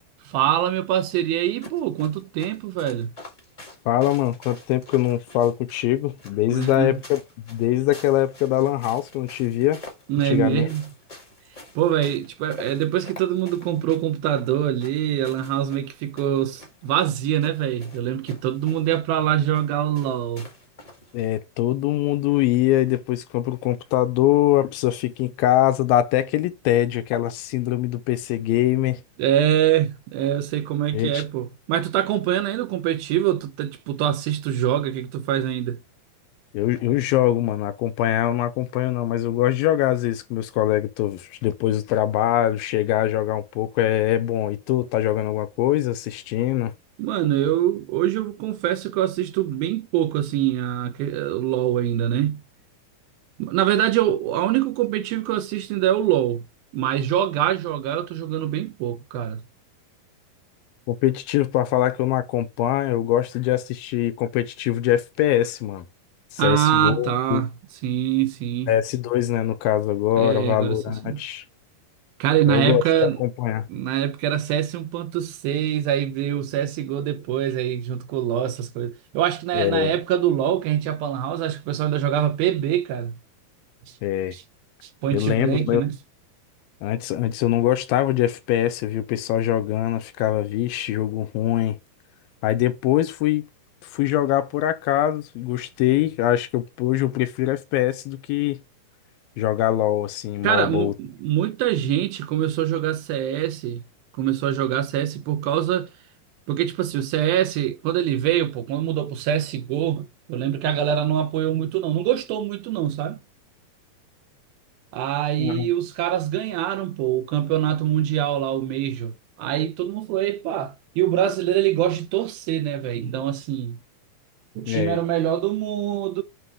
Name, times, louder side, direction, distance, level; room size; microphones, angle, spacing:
voice 1, 0.3-3.1 6.5-7.0 10.1-10.9 11.8-20.5 29.2-35.8 47.0-52.4 53.4-56.4 56.7-59.4 66.4-67.5 67.8-68.7 70.2-70.8 71.0-71.2 72.2-73.2 73.7-83.1 84.3-84.4 84.8-86.0 100.4-103.8 104.2-105.9 106.5-113.2 114.9-123.8 124.6-126.2, right 11 dB, 80° right, 2.7 m, -24 dB
sound 1, 1.6-21.2, left 2 dB, 60° left, 0.4 m, -46 dB
voice 2, 3.9-7.2 7.5-9.8 10.3-10.7 21.1-29.0 30.9-31.2 36.5-46.7 60.9-65.8 66.3-67.4 68.7-71.4 72.5-73.6 79.5-79.9 84.0-84.4 85.1-85.8 86.8-91.8 92.4-93.4 93.9-98.6 99.4-100.9 115.4-115.7 124.7-125.0, left 13 dB, 85° left, 2.4 m, -23 dB
7.8 x 3.0 x 4.7 m
omnidirectional pair, 4.3 m